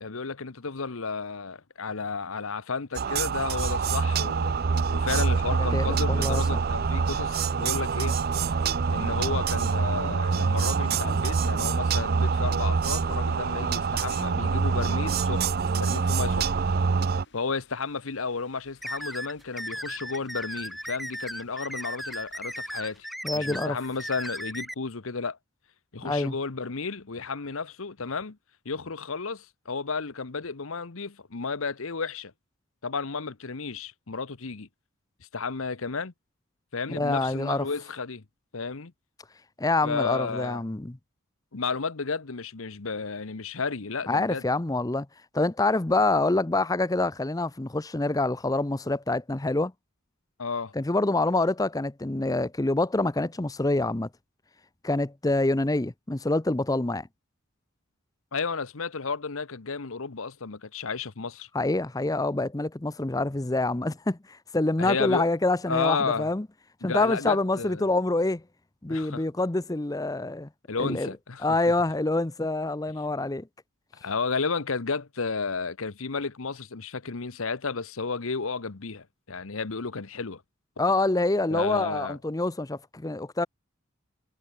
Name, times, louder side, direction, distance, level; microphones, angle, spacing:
voice 1, 0.0-4.6 4.9-8.2 8.9-16.5 17.3-23.1 23.3-25.4 25.9-28.4 28.6-32.3 32.8-34.7 35.3-36.1 36.7-38.2 38.5-38.9 39.8-40.6 41.5-44.4 50.4-50.7 58.3-61.5 64.8-65.3 65.7-66.3 66.8-67.9 68.9-69.2 70.7-71.6 74.0-80.4 81.5-82.2, left 4 dB, 75° left, 1.0 m, -32 dB
sound 1, 3.0-17.3, right 5 dB, 45° right, 0.5 m, -25 dB
voice 2, 5.6-6.6 23.2-23.8 26.0-26.3 36.9-37.7 39.6-41.0 44.1-45.1 45.3-49.7 50.8-54.1 54.8-57.1 61.5-66.5 66.8-68.4 68.8-70.5 70.8-71.1 71.4-73.5 80.8-83.5, left 2 dB, 15° left, 0.6 m, -26 dB
sound 2, 7.6-23.1, left 4 dB, 55° left, 6.2 m, -62 dB
sound 3, 18.8-24.7, equal, ahead, 0.9 m, -36 dB
head